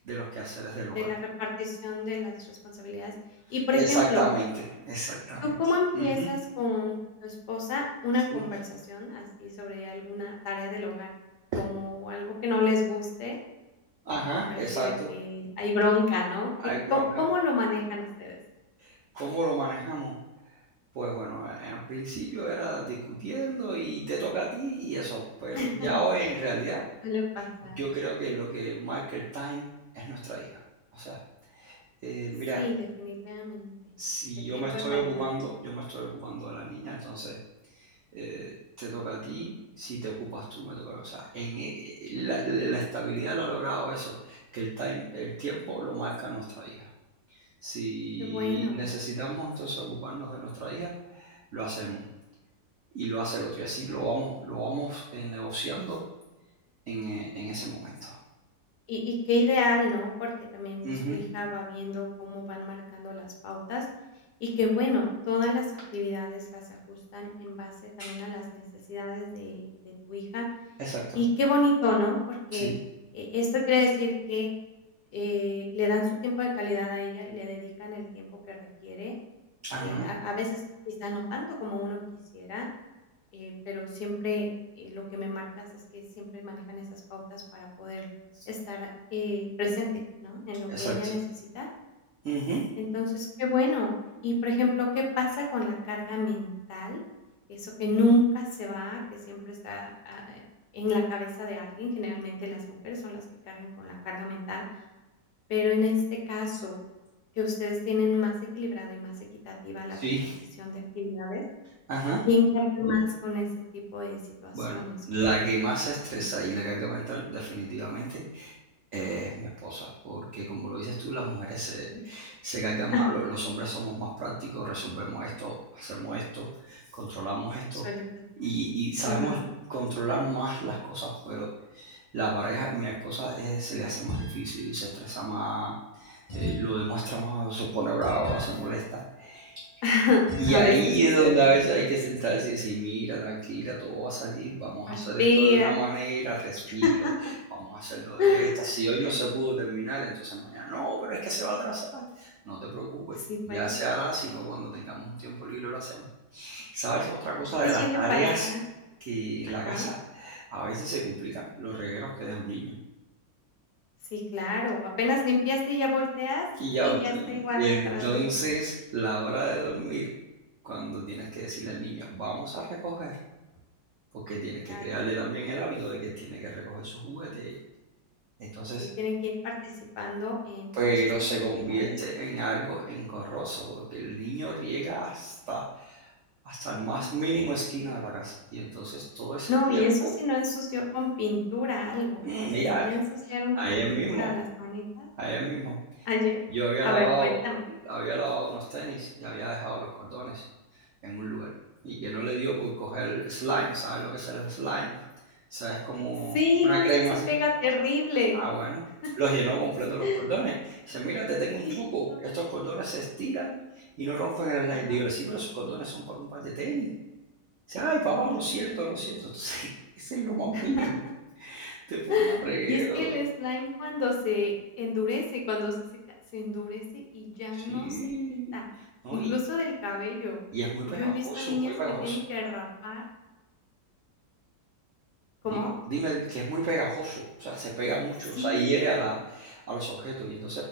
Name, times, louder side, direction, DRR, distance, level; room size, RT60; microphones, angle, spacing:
voice 1, 0.0-1.1 3.5-5.6 5.9-6.3 8.3-8.4 11.5-11.6 14.1-15.1 16.6-17.0 18.8-20.1 20.9-26.8 27.6-29.7 29.9-30.6 30.9-31.2 31.5-32.6 34.0-37.4 37.7-46.9 47.3-52.1 52.9-56.0 56.9-58.2 60.8-61.2 68.0-68.2 70.8-71.2 72.5-72.8 79.6-80.1 88.3-88.4 90.7-91.1 92.2-92.7 109.9-110.4 111.9-112.2 114.5-114.8 115.1-118.6 118.9-127.9 128.4-129.4 129.7-131.5 131.7-139.6 140.4-146.9 147.2-147.3 147.6-153.2 153.5-156.0 156.3-158.5 159.0-162.7 166.6-170.1 170.6-173.1 174.3-177.5 178.4-178.9 180.7-186.1 186.4-190.1 192.2-192.9 193.5-194.3 195.2-195.8 196.5-197.4 197.8-200.5 200.7-201.5 201.8-205.0 205.3-206.4 206.6-207.3 208.3-208.8 209.2-216.9 217.7-219.7 220.0-221.0 221.4-223.2 227.7-229.3 230.5-232.2 235.4-235.6 235.9-240.6, right 3 dB, 75° right, -3 dB, 0.6 m, -31 dB
voice 2, 0.9-3.1 3.5-4.2 5.4-8.6 8.9-11.1 11.6-13.4 14.1-14.2 14.5-16.5 16.9-18.4 25.5-25.9 26.2-26.3 27.0-27.8 32.5-33.7 34.4-35.2 48.2-48.8 53.9-54.0 58.9-63.8 64.4-65.6 65.9-66.6 66.9-70.5 71.1-72.7 73.1-74.5 75.1-78.5 78.8-79.1 79.8-80.6 81.0-82.0 82.3-82.7 83.3-84.5 84.8-85.7 85.9-88.1 88.5-89.9 90.2-91.2 91.5-91.7 92.8-93.9 94.2-97.0 97.5-100.4 100.7-104.6 105.5-106.0 106.3-106.8 107.4-109.1 109.5-110.0 110.6-111.4 112.3-113.5 113.9-115.2 116.1-116.3 121.9-122.0 122.9-123.1 127.8-128.0 128.4-128.6 129.0-129.4 139.8-140.7 141.2-141.4 144.9-145.7 146.8-147.3 148.2-148.6 149.0-149.1 153.3-153.7 157.6-158.6 159.5-159.9 164.1-166.5 166.8-168.0 168.3-168.4 169.7-169.8 174.7-175.0 178.8-180.9 181.5-181.9 186.9-187.1 189.5-192.5 192.8-193.0 193.3-195.1 196.1-196.4 196.8-197.6 206.3-206.9 207.3-208.4 209.0-209.1 210.0-210.2 211.6-211.7 212.1-212.3 218.2-218.3 220.5-220.9 222.1-225.7 226.3-228.6 229.1-230.4 231.0-231.7 232.0-233.0 235.4-235.7 238.4-239.0, left 3 dB, 70° left, 0 dB, 1.2 m, -29 dB
sound 1, 134.1-134.8 136.3-139.7 140.3-140.7, equal, 45° left, 0.4 m, -36 dB
2.9 x 2.5 x 3.7 m, 1.1 s
omnidirectional pair, 1.9 m